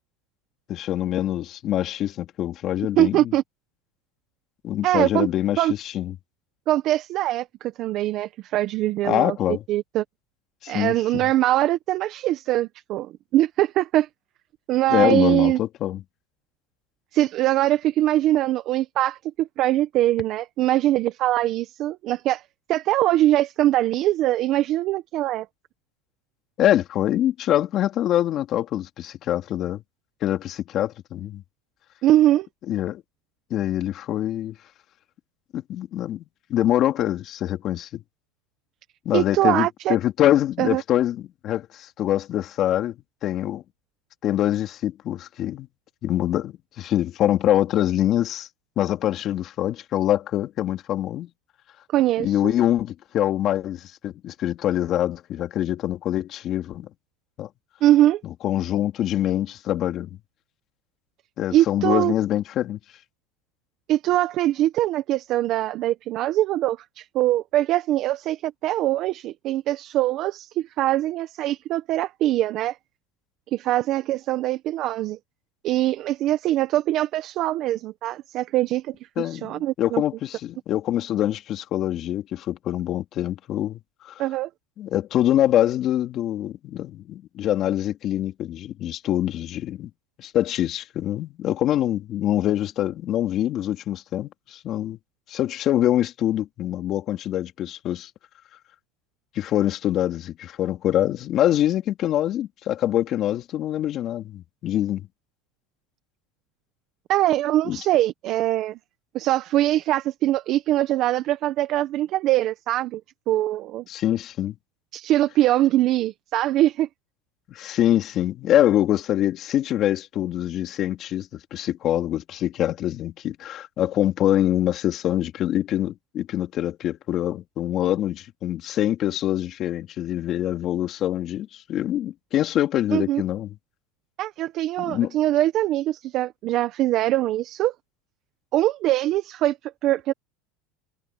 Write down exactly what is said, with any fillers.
Deixando menos machista, né? Porque o Freud é bem. O É, Freud era con- bem con- machistinho. contexto da época também, né, que o Freud viveu, eu Ah, claro. acredito. É, Sim, o sim. normal era ser machista, tipo, É o normal mas total. se, agora eu fico imaginando o impacto que o Freud teve, né? Imagina ele falar isso naquela, se até hoje já escandaliza, imagina naquela época. É, ele foi tirado para retardado mental pelos psiquiatras da. Ele era psiquiatra também, né? Uhum. E, a- e aí ele foi. Demorou para ser reconhecido. E Mas aí tu teve, acha. teve dois, Aham. teve dois, se tu gosta dessa área, tem, o, tem dois discípulos que, que, muda, que foram para outras linhas, mas a partir do Freud, que é o Lacan, que é muito famoso, e o Conheço. Jung, que é o mais espiritualizado, que já acredita no coletivo, né? Uhum. No conjunto de mentes trabalhando. É, E são tu, duas linhas bem diferentes. e tu acredita na questão da, da hipnose, Rodolfo? Tipo, porque assim, eu sei que até hoje tem pessoas que fazem essa hipnoterapia, né? Que fazem a questão da hipnose. E, mas e assim, na tua opinião pessoal mesmo, tá? Você acredita que Tem- funciona, que Eu não como, psi- funciona? eu, como estudante de psicologia, que fui por um bom tempo, Aham. é tudo na base do, do- da- de análise clínica, de, de estudos, de estatística, né? Eu, como eu não, não vejo, esta- não vi nos últimos tempos, não- se eu, se eu ver um estudo com uma boa quantidade de pessoas que foram estudadas e que foram curadas, mas dizem que hipnose, acabou a hipnose, tu não lembra de nada. Dizem. É, eu não sei. É, eu só fui, entre aspas, hipno- hipnotizada pra fazer aquelas brincadeiras, sabe? Tipo, Sim, sim. estilo Pyong Lee, sabe? Sim, sim. É, eu gostaria de, se tiver estudos de cientistas, psicólogos, psiquiatras, né, que acompanhem uma sessão de hipno- hipno- hipnoterapia por ano- por um ano, de, com cem pessoas diferentes e ver a evolução disso, eu- quem sou eu para dizer que Uhum. não? É, eu tenho, eu tenho dois amigos que já, já fizeram isso. Um deles foi por, por-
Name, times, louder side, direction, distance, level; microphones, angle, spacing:
voice 1, 0.7-3.3 4.6-6.2 9.0-9.6 10.6-11.3 14.9-16.0 26.6-29.8 30.2-31.4 32.7-33.0 33.5-34.6 35.5-36.2 36.5-37.9 39.0-42.9 43.2-43.6 44.2-45.7 46.0-48.5 48.8-51.3 52.2-56.9 57.4-57.5 58.4-60.2 61.4-62.8 79.2-83.8 84.0-84.1 84.8-89.9 90.2-95.0 95.3-98.1 99.3-105.1 107.6-107.8 113.9-114.5 117.5-133.5 134.9-135.1, left 12 dB, 45° left, 2.9 m, -24 dB
voice 2, 3.0-3.4 4.8-5.3 5.6-5.7 6.7-10.0 10.7-14.1 14.7-15.6 17.1-22.4 22.7-25.5 32.0-32.5 39.1-40.0 40.6-40.8 51.9-52.5 57.8-58.2 61.5-62.1 63.9-72.8 73.5-75.2 75.6-80.0 84.2-84.5 107.1-108.8 109.1-113.0 113.3-113.8 114.9-116.9 132.9-133.2 134.2-137.7 138.5-140.1, right 14 dB, 50° right, 1.3 m, -22 dB
supercardioid pair, 120°, 0 cm